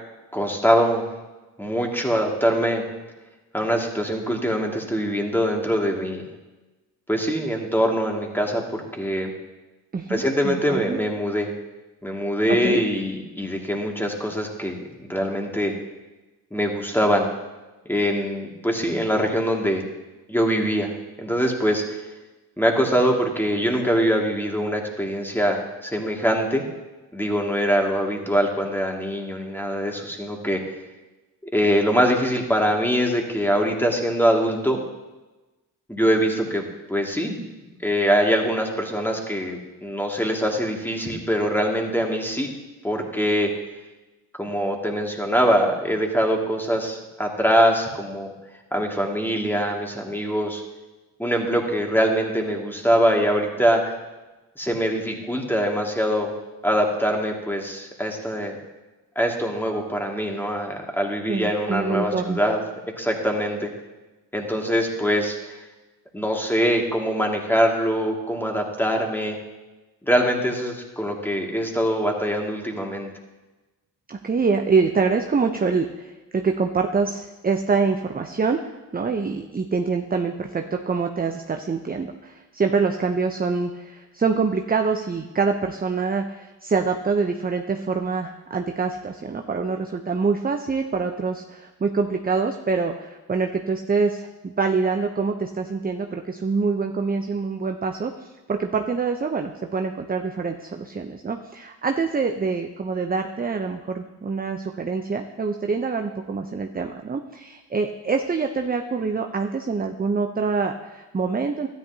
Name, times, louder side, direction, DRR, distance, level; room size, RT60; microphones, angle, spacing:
voice 1, 0.3-1.1 1.6-2.9 3.5-6.3 7.1-9.3 10.1-11.5 12.0-14.8 15.1-15.7 16.5-17.3 17.9-19.8 20.3-20.9 21.2-22.0 22.6-26.6 27.1-30.6 31.4-34.8 35.9-37.4 37.8-42.5 42.8-43.5 44.4-48.3 48.7-50.6 51.2-53.9 54.6-56.3 56.6-58.6 59.2-62.6 63.0-63.7 64.3-65.5 66.1-69.4 70.0-73.1, equal, 5° left, 1 dB, 2.1 m, -23 dB
voice 2, 9.9-11.0 12.6-12.8 61.3-62.4 74.1-111.7, right 4 dB, 20° right, 5 dB, 0.7 m, -25 dB
13.0 x 10.5 x 2.8 m, 1.1 s
hypercardioid pair, 45°, 43 cm